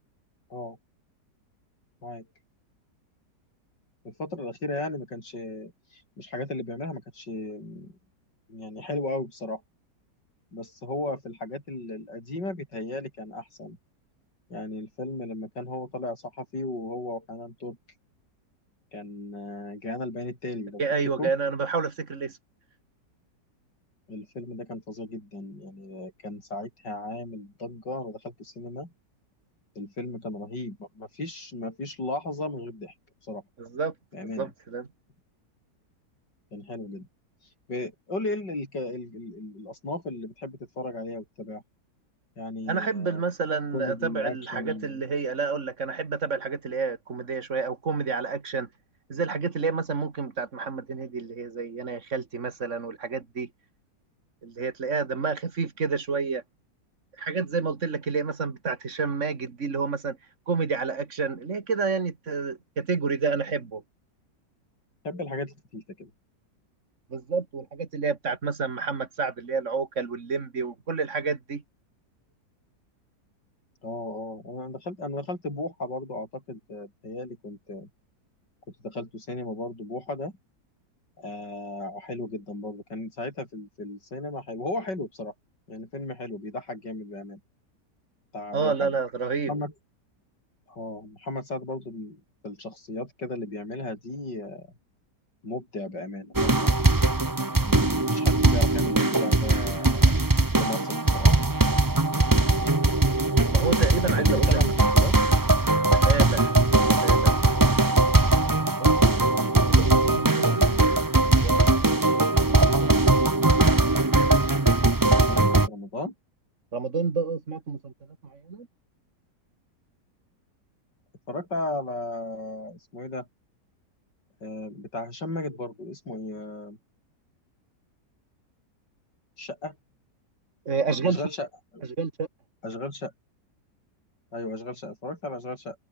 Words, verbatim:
اه، معاك. الفترة الأخيرة يعني ما كانش، مش حاجات اللي بيعملها ما كانتش يعني حلوة أوي بصراحة. بس هو في الحاجات ال- القديمة بيتهيألي كان أحسن. يعني الفيلم لما كان هو طالع صحفي وهو وحنان ترك، كان آه، جاءنا البيان التالي لو ايوه تفتكروا. جاي، انا بحاول افتكر الاسم. الفيلم ده كان فظيع جدا، يعني كان ساعتها عامل ضجة. أنا دخلت السينما، الفيلم كان رهيب. ما فيش ما فيش لحظة من غير ضحك بصراحة، بالظبط بأمانة. بالظبط ده. كان حلو جدا. ب- قول لي ايه ال- الك- ال- ال- ال- الأصناف اللي بتحب تتفرج عليها وتتابعها انا يعني؟ احب آه، مثلا اتابع كوميدي، الحاجات أكشن. اللي هي، لا اقول لك، انا احب اتابع الحاجات اللي هي كوميديه شويه او كوميدي على اكشن. زي الحاجات اللي هي مثلا ممكن بتاعت محمد هنيدي، اللي هي زي انا يا خالتي مثلا، والحاجات دي اللي هي تلاقيها دمها خفيف كده شويه. حاجات زي ما قلت لك اللي هي مثلا بتاعت هشام ماجد دي، اللي هو مثلا كوميدي على اكشن، اللي هي كده يعني الكاتيجوري ده انا احبه. بحب الحاجات الخفيفة كده. بالظبط. والحاجات اللي هي بتاعت مثلا محمد سعد، اللي هي العوكل واللمبي وكل الحاجات دي. اه اه، انا دخلت انا دخلت بوحة برضو اعتقد، آه، بتهيألي كنت كنت دخلته سينما برضو بوحة ده. آه حلو جدا برضو، كان ساعتها في ال- في السينما حلو، وهو حلو بصراحة. يعني فيلم حلو بيضحك جامد بأمان، بتاع اه بوحة لا ده. لا رهيب. محمد اه محمد سعد برضو، ال- الشخصيات كده اللي بيعملها دي، آه، مبدع بأمانة برضو. يعني مفيش حد بيعرف يعمل الإبداع ده في مصر بصراحة. هو تقريبا عايز الفيلم اقول لك بيتكلم عن اه غلابه غلابه. برضه من الافلام الجميله اللي اتعملت في رمضان. رمضان ده. سمعت مسلسلات معينه. اتفرجت على، اسمه ايه ده، آه، بتاع هشام ماجد برضو، اسمه ايه، آه، شقة. آه، اشغال أشغال شقه. شقة. اشغال شقه. أشغال شقة. أيوه أشغال شقة، اتفرجت على أشغال شقة.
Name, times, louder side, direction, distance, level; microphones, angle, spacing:
voice 1, 4.1-8.0 8.5-9.6 10.5-13.8 14.5-17.8 18.9-20.8 21.2-21.3 24.1-28.9 29.8-32.9 33.3-33.4 34.1-34.5 36.5-37.1 37.7-41.6 42.4-43.2 43.7-45.0 65.0-66.1 73.8-77.9 78.8-80.3 81.2-85.3 85.7-87.4 88.3-89.0 89.5-89.7 90.7-94.7 95.4-96.7 97.6-100.1 100.6-101.3 104.2-105.2 115.3-116.1 121.3-123.3 124.4-126.8 129.4-129.8 131.0-131.5 131.7-131.8 132.6-133.1 134.3-135.8, left 2 dB, 85° left, 8.9 m, -35 dB
voice 2, 20.8-22.4 33.6-33.9 34.4-34.9 42.7-48.7 49.1-53.5 54.4-56.4 57.2-60.2 60.5-63.8 67.1-71.6 88.5-89.5 103.5-104.6 105.9-106.5 107.0-107.3 108.8-110.8 111.4-112.0 112.4-112.9 116.7-117.9 118.3-118.7 130.7-131.2 132.0-132.3, right 5 dB, 45° right, 2.2 m, -29 dB
sound 1, 96.4-115.7, right 2 dB, 15° right, 1.0 m, -20 dB
omnidirectional pair, 1.8 m